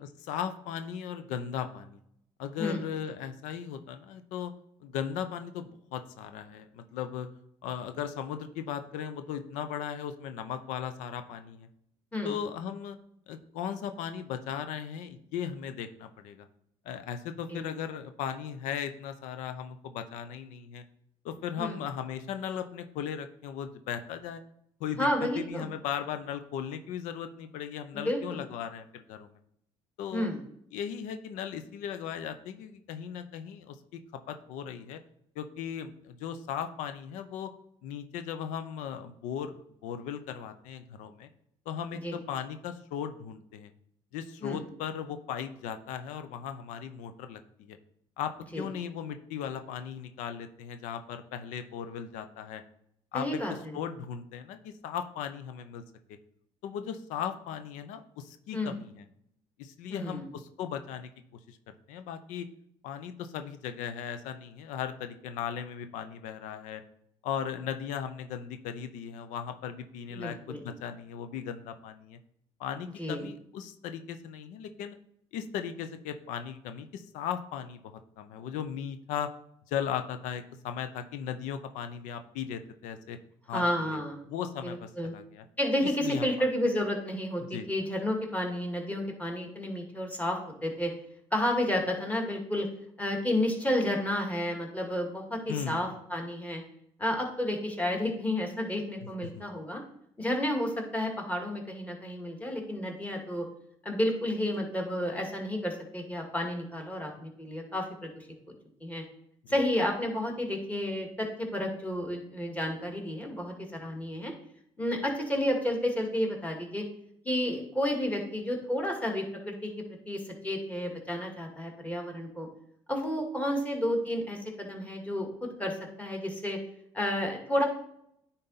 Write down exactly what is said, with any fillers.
साफ पानी और गंदा पानी, अगर हुँ। ऐसा ही होता ना तो गंदा पानी तो बहुत सारा है मतलब अ, अगर समुद्र की बात करें वो तो इतना बड़ा है उसमें नमक वाला सारा पानी है। हुँ। तो हम अ, कौन-सा पानी बचा रहे हैं ये हमें देखना पड़ेगा। अ, ऐसे तो फिर जी। अगर पानी है इतना सारा हमको बचाना ही नहीं है, तो फिर हम हुँ। हमेशा नल अपने खुले रखें वो ज बहता जाए, कोई हाँ, दिक्कत वही ही नहीं तो। हमें बार-बार नल खोलने की भी ज़रूरत नहीं पड़ेगी, हम नल क्यों बिल्कुल। लगवा रहे हैं फिर घरों में। तो हुँ। यही है कि नल इसीलिए लगवाए जाते हैं क्योंकि कहीं न कहीं उसकी खपत हो रही है, क्योंकि जो साफ पानी है वो नीचे जब हम बोर बोरवेल करवाते हैं घरों में, तो हम एक जी। पानी का स्रोत ढूँढते हैं, जिस हुँ। स्रोत पर वो पाइप जाता है और वहाँ हमारी मोटर लगती है। आप क्यों जी। नहीं वो मिट्टी वाला पानी ही निकाल लेते हैं जहाँ पर पहले बोरवेल जाता है। आप सही एक बात है। स्रोत ढूँढते हैं ना कि साफ पानी हमें मिल सके, तो वो जो साफ पानी है ना उसकी हुँ। कमी है। इसलिए हम हुँ। उसको बचाने की कोशिश करते हैं, बाकी पानी तो सभी जगह है, ऐसा नहीं है, हर तरीके नाले में भी पानी बह रहा है और नदियाँ हमने गंदी कर ही दी हैं, वहाँ पर भी पीने लायक कुछ बिल्कुल। बचा नहीं है, वो भी गंदा पानी है। पानी की जी। कमी उस तरीके से नहीं है, लेकिन इस तरीके से के पानी की कमी कि साफ पानी बहुत कम है। वो जो मीठा जल आता था, एक समय था कि नदियों का पानी भी आप पी लेते थे ऐसे हाथ हाँ, धुए, हाँ। वो समय बस बिल्कुल। चला गया है, फिर देखिए किसी इसलिए हम फ़िल्टर की भी पानी ज़रूरत नहीं होती जी। थी, झरनों के पानी, नदियों के पानी इतने मीठे और साफ होते थे। कहा भी जाता था ना बिल्कुल अ, कि निश्चल झरना है मतलब बहुत ही हुँ। साफ पानी है। अ, अब तो देखिए शायद ही कहीं ऐसा देखने को मिलता होगा। झरने हो सकता है पहाड़ों में कहीं न कहीं मिल जाए, लेकिन नदियाँ तो अ, बिल्कुल ही मतलब ऐसा नहीं कर सकते कि आप पानी निकालो और आपने पी लिया, काफ़ी प्रदूषित हो चुकी हैं। जी। सही है, आपने बहुत ही देखिए तथ्यपरक जो अ अ, जानकारी दी है, बहुत ही सराहनीय है। उम, अच्छा चलिए अब चलते-चलते ये बता दीजिए कि कोई भी व्यक्ति जो थोड़ा-सा भी प्रकृति के प्रति सचेत है, बचाना चाहता है पर्यावरण को, अब वो कौन से दो तीन ऐसे कदम हैं जो खुद कर सकता है जिससे अ, थोड़ा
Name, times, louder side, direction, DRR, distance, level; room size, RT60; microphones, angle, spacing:
voice 1, 0.0-2.0 2.4-4.5 4.8-7.3 7.6-11.7 12.2-13.0 13.3-16.5 16.8-20.8 21.2-24.4 24.8-25.1 25.3-29.3 30.0-30.3 30.7-35.0 35.4-37.5 37.8-39.6 39.8-41.3 41.7-43.7 44.1-47.8 48.2-52.6 53.1-55.8 56.6-59.0 59.6-61.1 61.5-62.5 62.8-66.8 67.2-72.2 72.6-75.0 75.3-79.3 79.7-83.2 83.5-84.0 84.3-85.4 85.8-86.5 87.5-87.7 95.5-95.8 99.2-99.3 109.5-109.6, left 8 dB, 80° left, 9 dB, 0.6 m, -37 dB
voice 2, 25.0-25.7 27.9-28.4 30.1-30.4 42.0-42.2 44.4-44.6 48.5-48.6 53.1-53.7 58.5-58.7 59.9-60.3 70.1-70.6 73.0-73.2 83.5-84.2 84.6-85.1 85.6-90.9 91.3-92.7 93.0-96.6 97.0-99.8 100.2-103.4 103.8-108.5 108.8-109.0 109.5-114.3 114.8-116.8 117.2-119.7 120.1-122.5 122.9-126.6 126.9-127.6, left 1 dB, 10° left, 1 dB, 2.0 m, -31 dB
9.5 x 4.0 x 4.1 m, 0.72 s
supercardioid pair, 85°, 13 cm